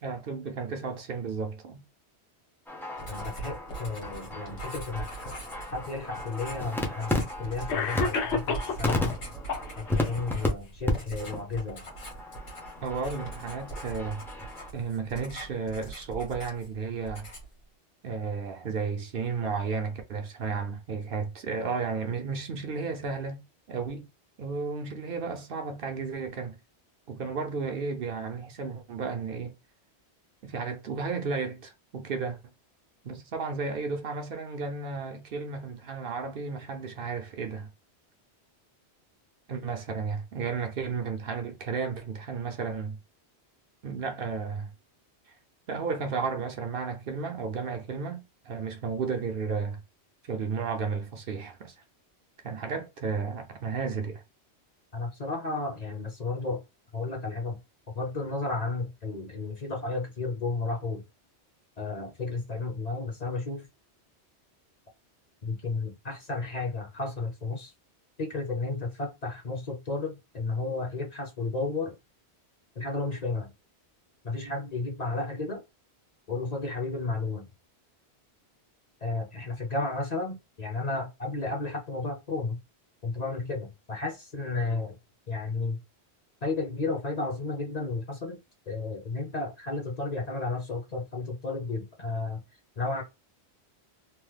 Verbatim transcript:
يعني طب كان تسعة وتسعين بالظبط. أنا لحقت يعني فكرة إنك حد يلحق كلية، أنا كلية في السنة هتلاقيني شبه معجزة. هو الامتحانات آه، آه، ما كانتش آه، الصعوبة يعني اللي هي آه، زي سنين معينة كده في ثانوية عامة. هي كانت اه آه، يعني م- مش مش اللي هي سهلة أوي، ومش اللي هي بقى الصعبة التعجيزية. كان وكانوا برضو إيه بيعملوا حسابهم بقى إن إيه في حاجات وفي حاجات لقيت وكده. بس طبعا زي أي دفعة مثلا جالنا كلمة في امتحان العربي محدش عارف إيه ده. مثلا يعني جالنا كلمة في امتحان الكلام في امتحان مثلا. لا آه لا هو كان في العربي مثلا معنى كلمة أو جمع كلمة آه مش موجودة غير آه، في المعجم الفصيح مثلا. كان حاجات آه مهازل يعني. أنا بصراحة يعني بس برضه هقول لك على حاجة، بغض النظر عن ال- إن في ضحايا كتير جم راحوا آه، فكرة التعليم أونلاين، بس أنا بشوف يمكن أحسن حاجة حصلت في مصر فكرة إن أنت تفتح نص الطالب إن هو يبحث ويدور في الحاجة اللي هو مش فاهمها. مفيش حد يجيب معلقة كده ويقول له خد يا حبيبي المعلومة. آه، إحنا في الجامعة مثلا، يعني أنا قبل قبل حتى موضوع الكورونا كنت بعمل كده، فحاسس إن آه، يعني فايدة كبيرة وفايدة عظيمة جدا اللي حصلت، آه، إن أنت خلت الطالب يعتمد على نفسه أكتر، خلت الطالب يبقى نوعا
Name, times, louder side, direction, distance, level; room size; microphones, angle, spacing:
voice 1, 0.0-1.8 12.8-14.2 14.7-17.3 18.0-23.4 23.7-24.1 24.4-26.6 27.1-29.5 30.4-32.4 33.0-37.7 39.5-43.0 43.8-44.7 45.3-45.4 45.7-49.8 50.2-51.7 52.4-54.2, right 5 dB, 60° right, 0.7 m, -33 dB
sound 1, 2.7-10.5 10.8-10.9 11.2-11.5 11.8-14.7, left 2 dB, 5° left, 0.4 m, -34 dB
Writing, 3.0-16.8 17.1-17.6, right 3 dB, 70° left, 1.5 m, -42 dB
voice 2, 3.0-5.3 5.7-7.1 7.4-9.2 9.8-11.9 54.9-56.6 56.9-57.6 57.9-61.0 61.8-63.7 65.4-67.7 68.2-71.9 72.8-73.5 74.2-75.6 76.3-77.5 79.0-82.6 83.0-84.9 85.3-85.8 86.4-88.4 88.7-92.4 92.8-93.0, left 3 dB, 40° left, 0.8 m, -33 dB
Cough, 6.0-6.1 7.1-7.2 7.7-9.1 9.5-10.1, left 4 dB, 90° left, 1.0 m, -30 dB
3.1 x 2.0 x 3.2 m
omnidirectional pair, 1.1 m